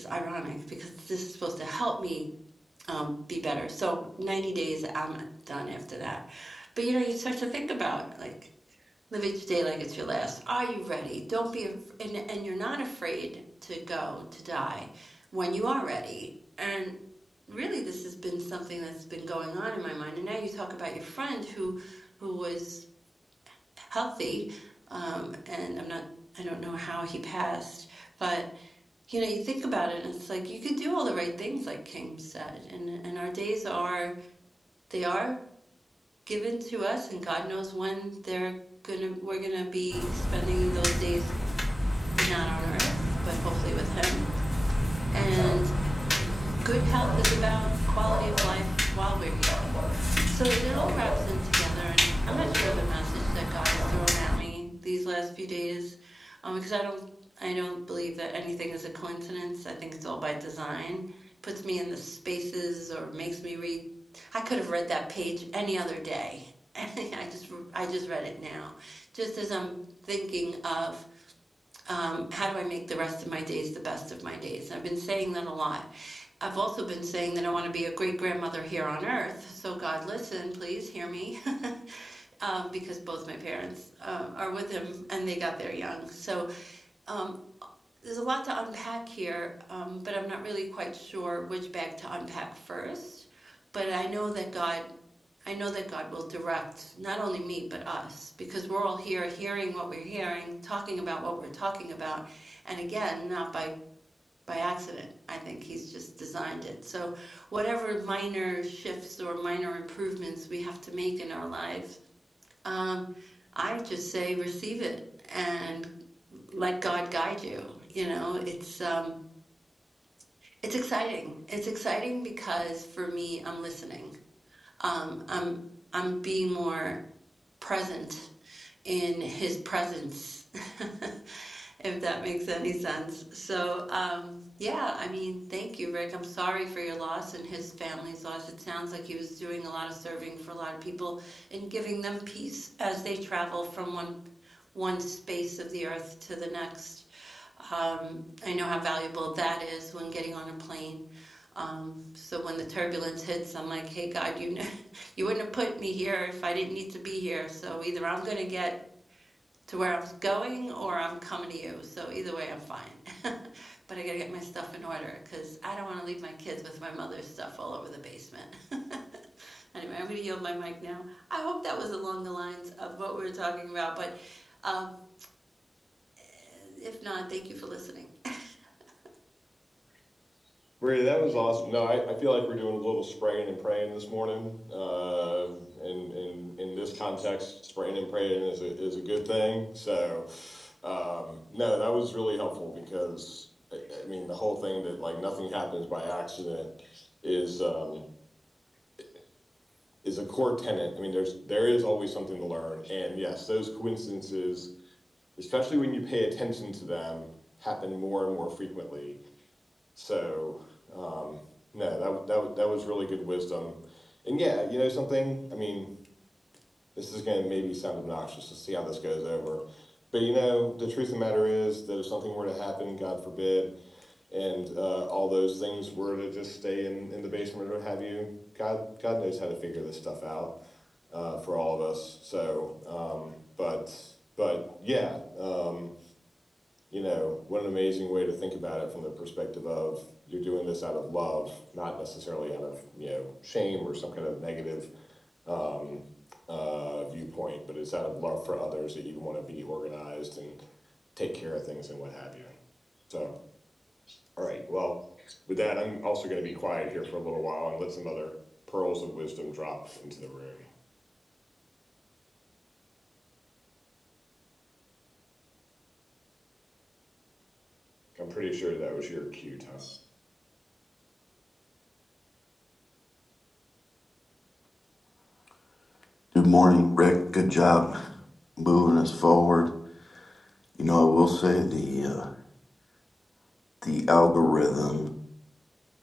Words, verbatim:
It's ironic because this is supposed to help me um, be better. So ninety days, I'm done after that. But you know, you start to think about, like, live each day like it's your last. Are you ready? Don't be, and, and you're not afraid to go, to die, when you are ready. And really, this has been something that's been going on in my mind. And now you talk about your friend who, who was healthy, um, and I'm not, I don't know how he passed, but you know, you think about it, and it's like you could do all the right things, like King said, and and our days are, they are given to us, and God knows when they're gonna, we're gonna be spending those days not on earth, but hopefully with Him. And good health is about quality of life while we're here. So it all wraps in together, and I'm not sure the message that God has thrown at me these last few days, um, because I don't. I don't believe that anything is a coincidence. I think it's all by design. It puts me in the spaces or makes me read. I could have read that page any other day. And I just I just read it now. Just as I'm thinking of um, how do I make the rest of my days the best of my days. I've been saying that a lot. I've also been saying that I want to be a great-grandmother here on earth. So God, listen, please hear me. um, because both my parents uh, are with Him and they got there young. So Um, there's a lot to unpack here, um, but I'm not really quite sure which bag to unpack first. But I know that God, I know that God will direct not only me but us, because we're all here hearing what we're hearing, talking about what we're talking about, and again, not by by accident. I think He's just designed it. So whatever minor shifts or minor improvements we have to make in our lives, um, I just say receive it and let God guide you. You know, it's um, it's exciting. It's exciting because for me, I'm listening. Um, I'm I'm being more present in His presence, if that makes any sense. So um, yeah, I mean, thank you, Rick. I'm sorry for your loss and his family's loss. It sounds like he was doing a lot of serving for a lot of people and giving them peace as they travel from one. one space of the earth to the next. Um, I know how valuable that is when getting on a plane. Um, so when the turbulence hits, I'm like, hey God, you know, you wouldn't have put me here if I didn't need to be here. So either I'm going to get to where I'm going or I'm coming to you. So either way, I'm fine. But I got to get my stuff in order because I don't want to leave my kids with my mother's stuff all over the basement. Anyway, I'm going to yield my mic now. I hope that was along the lines of what we were talking about, but Um, if not, thank you for listening. Maria, that was awesome. No, I, I feel like we're doing a little spraying and praying this morning. Uh, and in, in this context, spraying and praying is a, is a good thing. So, um, no, that was really helpful because, I, I mean, the whole thing that, like, nothing happens by accident is, um, is a core tenet. I mean, there's there is always something to learn, and yes, those coincidences, especially when you pay attention to them, happen more and more frequently. So, um, no, that that that was really good wisdom, and yeah, you know something. I mean, this is going to maybe sound obnoxious to see how this goes over, but you know, the truth of the matter is that if something were to happen, God forbid, and uh, all those things were to just stay in, in the basement or what have you, God God knows how to figure this stuff out uh, for all of us. So, um, but but yeah, um, you know, what an amazing way to think about it from the perspective of you're doing this out of love, not necessarily out of, you know, shame or some kind of negative um, uh, viewpoint, but it's out of love for others that you want to be organized and take care of things and what have you. So. All right, well, with that, I'm also going to be quiet here for a little while and let some other pearls of wisdom drop into the room. I'm pretty sure that was your cue, Tom. Good morning, Rick. Good job moving us forward. You know, I will say the... Uh, The algorithm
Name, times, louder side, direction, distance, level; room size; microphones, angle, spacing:
voice 1, 0.0-2.3 2.9-8.3 9.1-16.3 16.6-16.9 17.5-22.8 23.5-26.0 26.3-28.7 29.1-34.3 34.9-35.4 36.3-38.5 38.8-41.3 42.1-44.2 44.8-44.9 45.1-45.6 46.0-57.0 57.4-63.9 64.1-69.8 70.0-71.3 71.8-87.3 88.0-94.8 95.4-103.7 104.5-112.0 112.6-115.0 115.3-115.9 116.3-119.2 120.7-124.2 124.5-125.6 125.9-127.0 127.6-144.1 144.4-158.7 159.1-159.3 159.7-169.0 169.4-174.9 176.2-178.7, right 2 dB, 85° right, 0.5 m, -34 dB
sound 1, 39.9-54.4, equal, 60° left, 1.5 m, -28 dB
voice 2, 180.8-198.0 200.0-204.7 205.4-207.3 207.6-209.1 210.0-211.4 211.7-215.9 217.0-230.5 231.1-235.9 236.9-245.0 245.5-246.0 246.5-250.5 251.2-252.5 253.1-253.3 254.1-258.3 258.7-260.7 268.2-270.0, equal, 20° left, 0.8 m, -32 dB
voice 3, 276.3-278.1 278.6-279.7 280.8-282.3 283.8-285.1, left 2 dB, 85° left, 0.3 m, -22 dB
4.7 x 2.2 x 2.2 m
cardioid pair, 45°, 0 cm